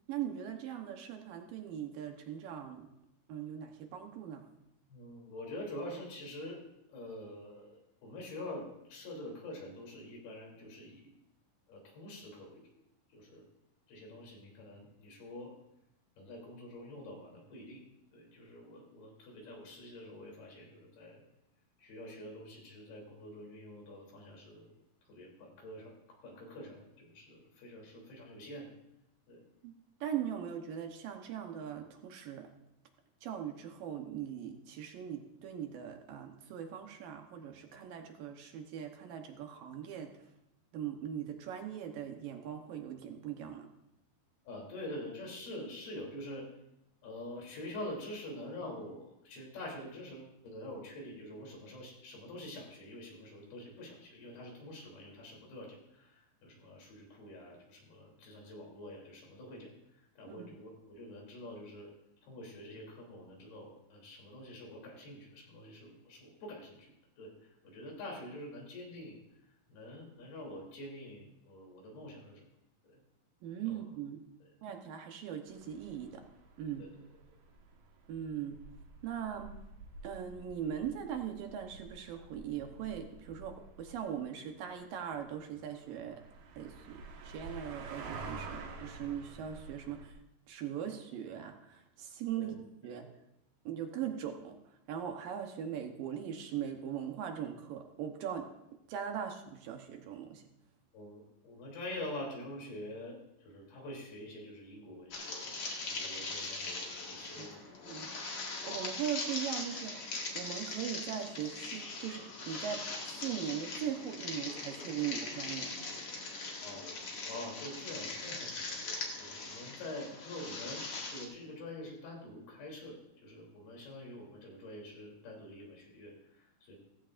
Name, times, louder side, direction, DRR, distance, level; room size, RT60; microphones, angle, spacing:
voice 1, 0.1-2.9 3.3-4.5 29.6-29.7 30.0-32.5 33.2-40.3 40.7-43.7 60.3-60.5 73.4-74.2 74.6-76.2 76.6-76.9 78.1-78.6 79.0-79.5 80.0-86.2 86.6-90.2 90.5-92.5 92.8-93.1 93.7-98.5 98.9-100.5 107.4-107.5 107.9-108.1 108.6-110.0 110.4-115.7, right 9 dB, 70° right, 4 dB, 2.5 m, -40 dB
voice 2, 4.9-6.6 6.9-11.1 11.7-12.8 13.1-13.5 13.9-15.5 16.2-17.8 18.1-21.2 21.8-24.7 25.1-25.9 26.2-28.7 29.3-29.4 44.5-46.5 47.0-61.9 62.2-69.2 69.7-72.5 72.8-73.0 73.6-73.8 76.8-77.0 77.3-77.4 92.4-92.5 93.0-93.1 100.9-107.7 108.0-108.1 116.6-118.9 119.2-126.8, left 1 dB, 80° left, -1 dB, 5.2 m, -46 dB
sound 1, 75.5-90.1, right 3 dB, 90° right, 3.5 m, -50 dB
sound 2, 105.1-121.3, left 3 dB, 45° left, 2.2 m, -41 dB
16.5 x 15.0 x 2.6 m, 0.83 s
omnidirectional pair, 4.5 m